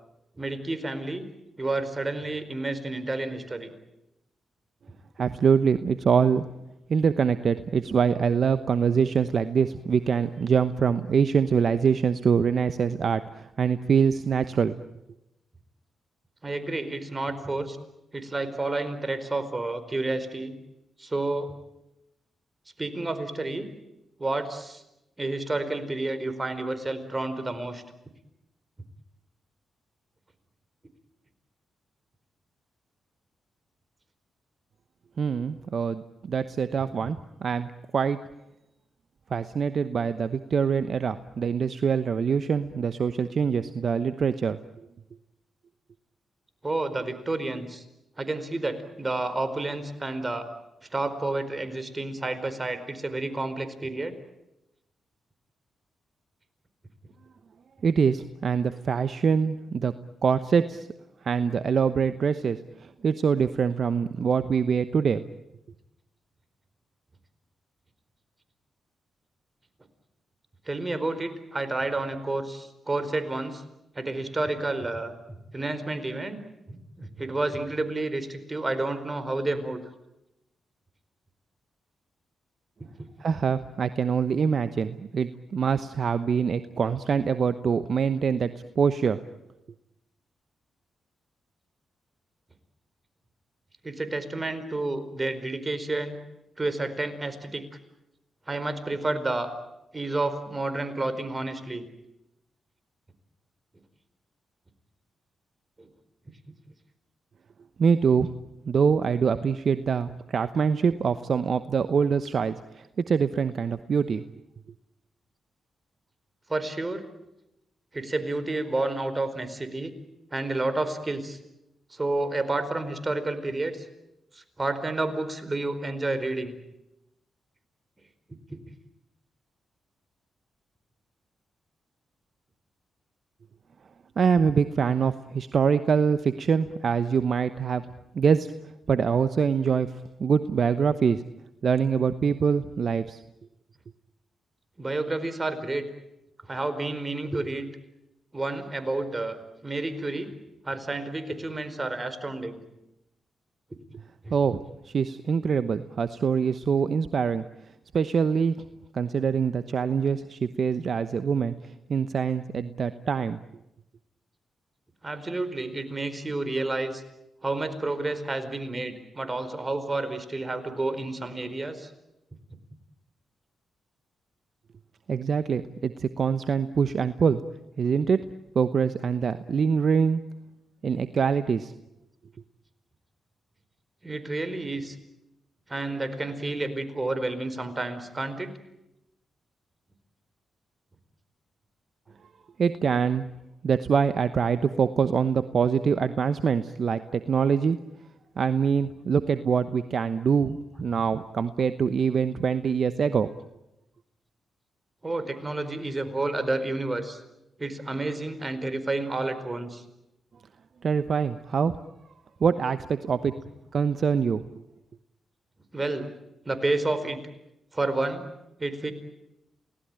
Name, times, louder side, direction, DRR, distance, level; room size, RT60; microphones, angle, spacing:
voice 1, 0.4-1.3 1.6-3.7 16.4-17.8 18.1-20.6 21.0-21.5 22.8-23.7 24.2-24.8 25.2-27.8 36.8-37.1 46.6-47.8 48.2-50.5 50.9-54.1 70.7-73.6 73.9-76.4 76.7-79.8 93.8-96.2 96.6-97.6 98.5-99.5 99.9-101.9 105.8-105.9 116.5-117.0 117.9-119.9 120.3-121.4 121.9-123.9 124.3-126.6 128.5-128.6 144.8-145.9 146.4-147.7 148.3-149.4 149.6-150.3 150.6-152.6 154.2-154.3 165.0-167.0 167.4-171.9 184.0-185.0 185.7-188.5 205.0-207.2 207.6-209.8 215.7-216.1 216.4-217.2 217.7-218.2 218.6-218.9, right 2 dB, 30° right, 11 dB, 4.6 m, -30 dB
voice 2, 5.2-6.5 6.9-14.7 35.2-38.2 39.3-44.6 57.8-59.9 60.2-60.9 61.2-65.2 83.2-88.5 88.8-89.2 107.8-108.3 108.7-114.2 134.2-137.8 138.1-138.5 138.9-139.9 140.2-141.2 141.6-143.2 154.3-154.6 154.8-157.4 157.9-158.5 158.9-161.5 161.9-163.4 175.1-177.4 177.8-178.2 178.5-180.2 180.8-181.7 192.6-193.3 193.6-197.8 198.4-203.3 210.8-211.8 212.4-213.3 213.7-214.4, right 6 dB, 60° right, 12 dB, 1.0 m, -24 dB
28.5 x 19.0 x 9.0 m, 0.89 s
hypercardioid pair, 45°, 0 cm